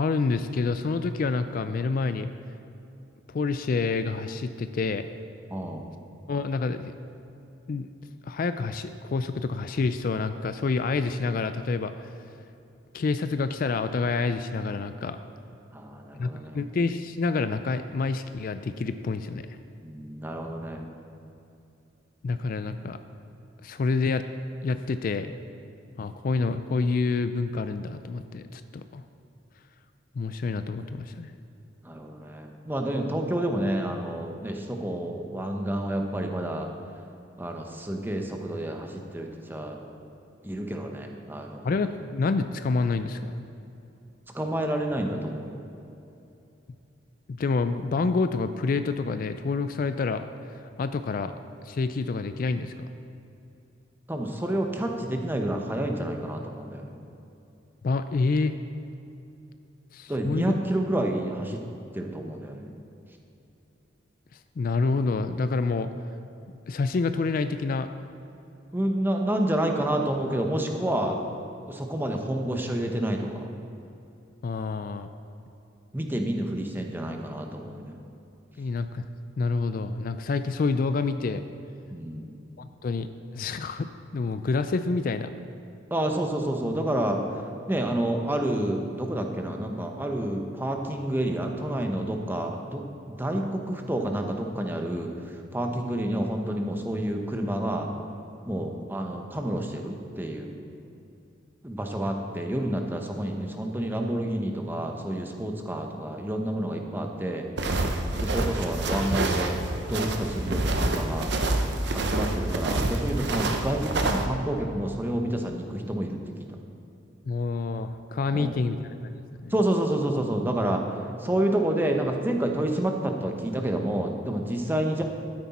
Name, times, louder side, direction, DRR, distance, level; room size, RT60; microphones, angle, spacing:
voice 1, 0.0-2.3 3.3-5.1 6.3-6.9 7.7-7.9 8.2-12.1 12.9-15.2 16.2-19.6 22.2-23.0 23.6-24.2 24.6-25.3 26.0-29.0 30.1-31.3 41.6-43.3 47.3-50.3 50.6-51.3 51.6-52.9 57.8-58.5 59.9-60.5 64.6-65.9 66.7-67.9 74.4-75.1 78.6-79.0 79.4-81.5 82.6-83.1 83.3-83.9 84.1-85.3 117.3-119.5, left 4 dB, 45° left, 10 dB, 0.3 m, -28 dB
voice 2, 5.5-5.9 15.7-16.7 19.8-20.9 31.8-36.7 37.4-39.8 40.4-41.7 44.3-45.6 54.1-57.0 60.1-61.6 61.9-62.7 68.7-71.2 71.7-73.5 75.9-78.0 81.9-82.3 85.9-87.2 87.7-95.1 95.5-97.9 98.4-100.6 101.6-107.5 108.2-109.6 109.9-111.3 111.9-116.5 118.3-118.5 119.5-125.0, right 1 dB, 10° right, 3 dB, 0.8 m, -29 dB
sound 1, 107.6-114.3, right 2 dB, 60° right, 0.8 m, -27 dB
12.5 x 9.6 x 4.2 m, 2.7 s
head